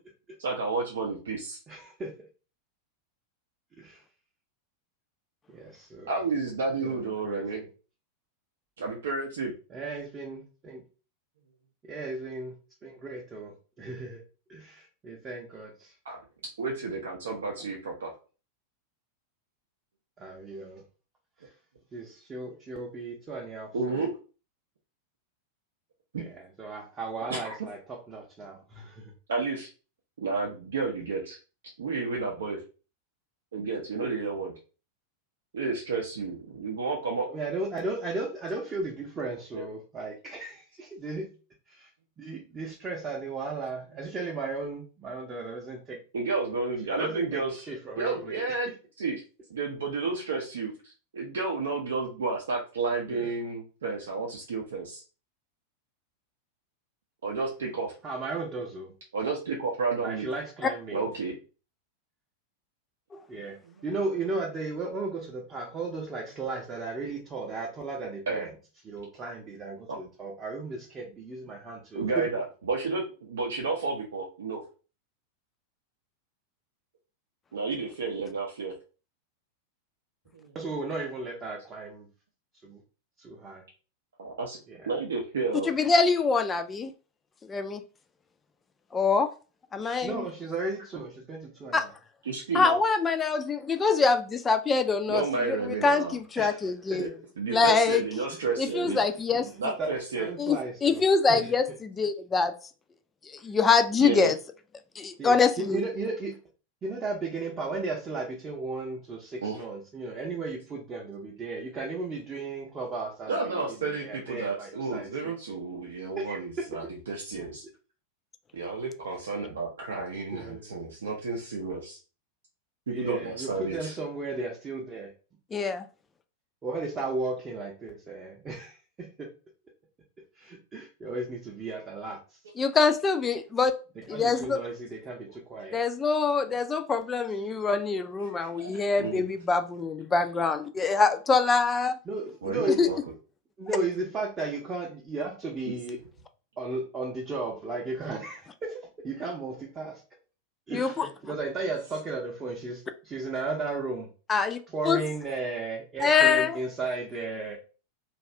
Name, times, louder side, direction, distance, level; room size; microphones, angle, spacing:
voice 1, 0.4-1.6 6.1-7.6 8.8-9.5 16.0-16.2 16.6-18.1 23.7-24.1 26.1-26.2 27.3-27.4 29.3-29.7 30.2-31.4 31.8-32.6 33.5-34.5 35.5-37.3 39.5-39.6 46.1-47.6 48.0-48.7 49.0-49.2 49.5-55.0 57.2-57.9 59.1-60.3 60.9-61.4 63.3-63.8 68.3-68.5 69.9-70.0 71.9-74.6 77.5-78.7 80.3-80.5 84.2-84.6 84.9-85.7 89.8-90.0 92.2-92.8 95.1-96.2 97.0-97.1 97.4-99.0 99.6-100.3 104.0-104.3 109.4-109.6 113.3-117.6 118.5-122.0 122.9-124.0 136.4-136.6 138.4-139.2 142.4-143.0 145.7-145.8, right 4 dB, 65° right, 0.5 m, -31 dB
voice 2, 1.7-2.2 3.8-4.0 5.5-6.2 6.8-7.7 9.7-10.8 11.9-12.6 12.8-14.2 14.5-15.9 20.2-20.8 21.9-24.0 26.2-29.1 37.3-41.3 41.7-41.9 42.2-46.0 46.8-48.7 53.1-53.3 58.0-58.9 60.0-61.1 63.3-68.5 68.8-72.3 80.5-82.1 82.6-82.8 83.2-83.6 84.7-84.9 90.0-91.9 96.4-96.6 96.9-97.0 98.3-98.4 98.8-101.0 101.3-101.5 105.2-106.4 106.8-115.3 116.2-116.7 120.3-120.8 122.9-125.1 126.6-129.3 130.3-132.4 134.0-135.8 142.0-142.9 143.6-146.0 146.6-150.0 150.7-154.1 154.7-157.6, right 3 dB, 25° right, 0.7 m, -35 dB
voice 3, 85.7-86.9 87.5-87.8 88.9-89.3 89.7-90.2 91.7-91.8 92.5-95.6 95.8-97.1 97.5-98.0 98.6-99.5 100.4-102.5 103.3-104.4 105.0-105.8 125.5-125.9 132.6-133.7 134.1-134.6 135.7-142.0 142.8-142.9 150.7-151.1 154.3-154.6 154.8-155.0 156.0-156.6, left 4 dB, 20° left, 0.4 m, -24 dB
2.7 x 2.4 x 3.2 m
figure-of-eight pair, 90°, 0 cm